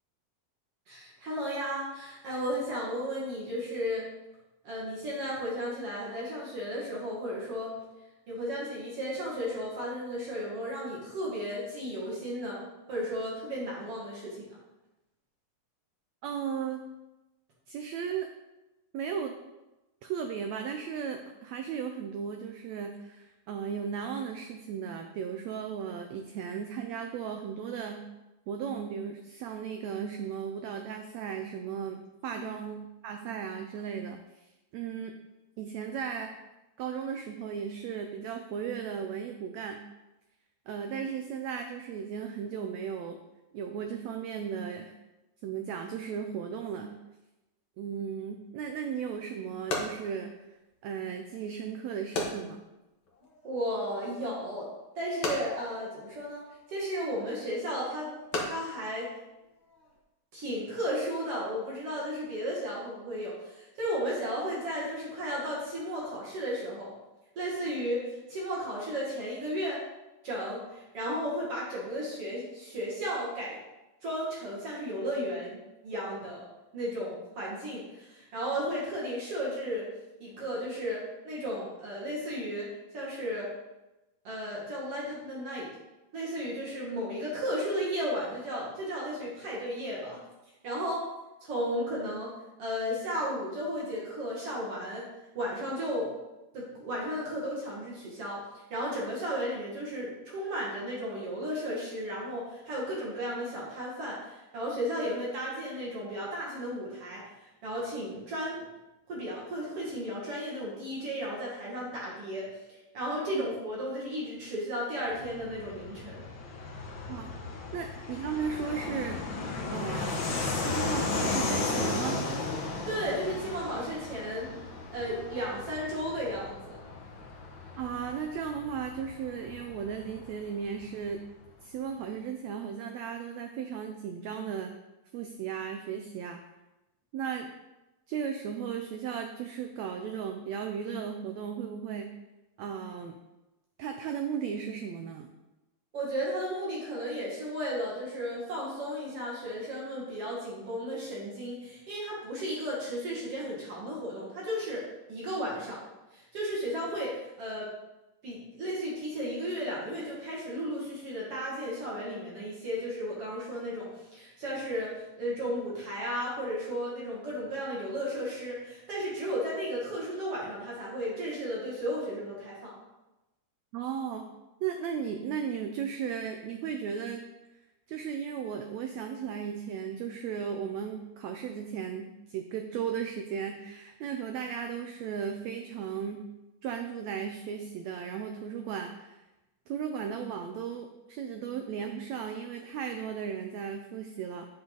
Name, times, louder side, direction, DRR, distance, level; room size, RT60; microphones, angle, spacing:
voice 1, 0.9-4.0 4.6-7.7 8.3-12.6 12.9-14.6 32.3-32.5 53.4-54.7 55.0-58.1 58.4-59.1 60.3-66.9 67.4-69.8 70.2-73.6 74.0-76.4 76.7-79.9 80.2-83.5 84.2-85.7 86.1-90.2 90.6-91.0 91.4-92.3 92.6-95.1 95.3-96.1 96.5-108.7 109.1-116.2 122.9-124.5 124.9-126.8 145.9-155.8 156.1-157.7 158.2-172.7, equal, 50° right, -5 dB, 2.5 m, -34 dB
voice 2, 16.2-16.8 17.7-18.3 18.9-19.4 20.0-28.0 28.5-34.5 34.7-35.1 35.6-36.3 36.8-39.8 40.7-43.2 43.5-44.9 45.4-46.9 47.8-50.3 50.8-52.6 113.3-113.4 117.1-117.3 117.7-119.2 119.7-120.1 120.4-122.2 127.8-131.2 131.6-134.7 135.1-136.4 137.1-137.5 138.1-142.1 142.6-143.2 143.8-145.3 173.7-174.3 174.6-177.2 177.9-186.3 186.6-189.2 189.7-194.5, right 7 dB, 85° right, 5 dB, 1.5 m, -35 dB
sound 1, 48.6-60.0, left 2 dB, 50° left, 1.2 m, -40 dB
Fixed-wing aircraft airplane, 115.1-131.3, left 3 dB, 75° left, 1.0 m, -35 dB
9.5 x 6.7 x 3.9 m, 1.0 s
omnidirectional pair, 3.8 m